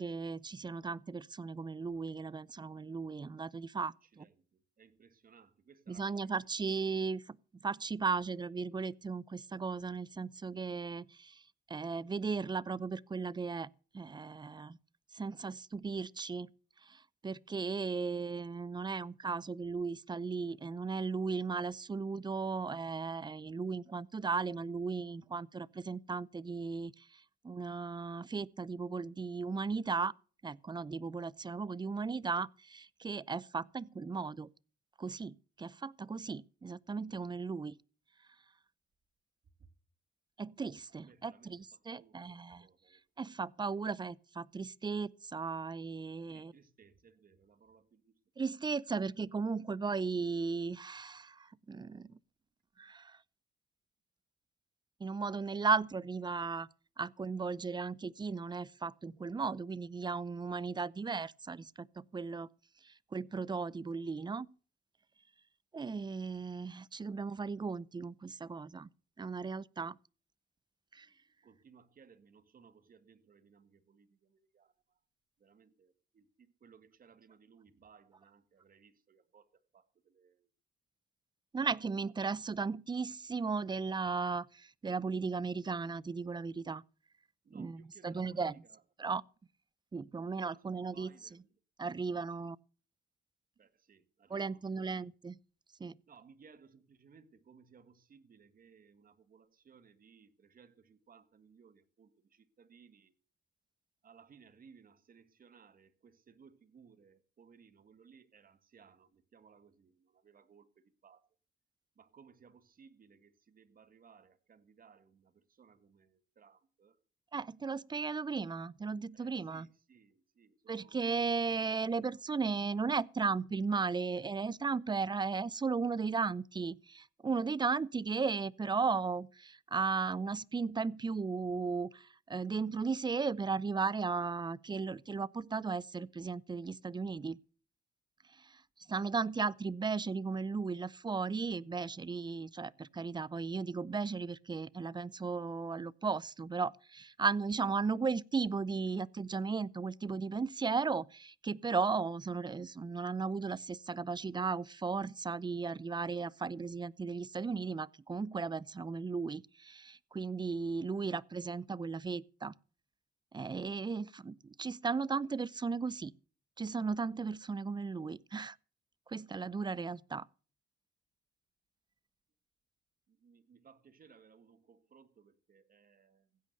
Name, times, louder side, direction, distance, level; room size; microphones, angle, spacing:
voice 1, 0.0-4.2 5.9-7.4 7.6-11.4 11.7-14.8 15.1-16.5 16.8-30.1 30.4-34.5 35.0-37.8 40.4-42.7 43.2-46.5 48.4-52.2 52.8-53.2 55.0-56.7 57.0-62.5 62.8-64.5 65.7-68.9 69.2-70.0 70.9-71.1 81.5-86.8 87.5-88.5 89.0-89.2 89.9-91.1 91.8-92.6 94.3-95.4 95.8-95.9 117.3-119.7 120.7-137.4 138.3-138.6 138.9-162.5 163.3-166.1 166.6-168.6 169.1-170.3, right 4 dB, 20° right, 0.6 m, -36 dB
voice 2, 4.0-6.3 39.6-39.7 41.0-43.4 46.3-48.2 71.4-75.0 75.4-80.5 87.4-88.8 90.1-91.5 92.1-92.3 93.5-95.1 96.1-103.1 104.0-111.3 111.9-117.0 119.1-121.4 173.1-176.4, right 6 dB, 45° right, 1.8 m, -62 dB
16.0 x 9.3 x 6.6 m
cardioid pair, 90°, 20 cm